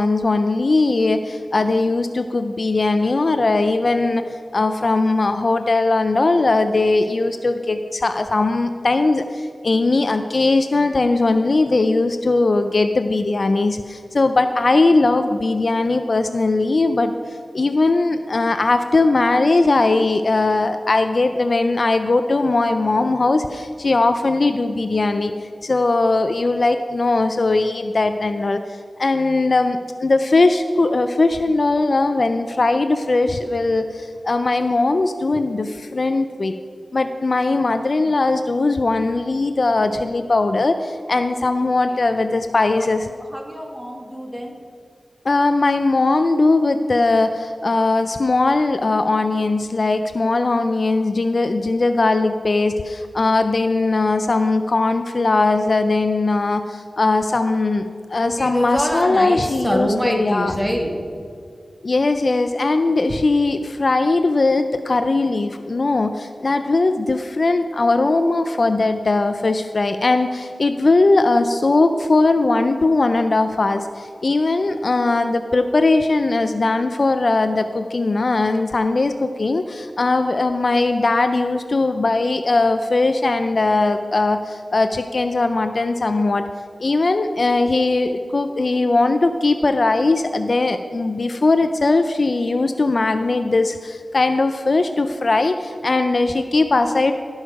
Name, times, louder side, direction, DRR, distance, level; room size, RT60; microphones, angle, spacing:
voice 1, 0.0-4.2 4.5-36.6 36.9-43.1 45.2-60.5 61.8-86.5 86.8-97.1, left 3 dB, 50° left, 8 dB, 0.4 m, -19 dB
voice 2, 43.2-44.6 58.2-60.9, equal, 10° right, 1 dB, 1.8 m, -25 dB
16.0 x 6.4 x 4.8 m, 2.3 s
wide cardioid pair, 100°, 0 cm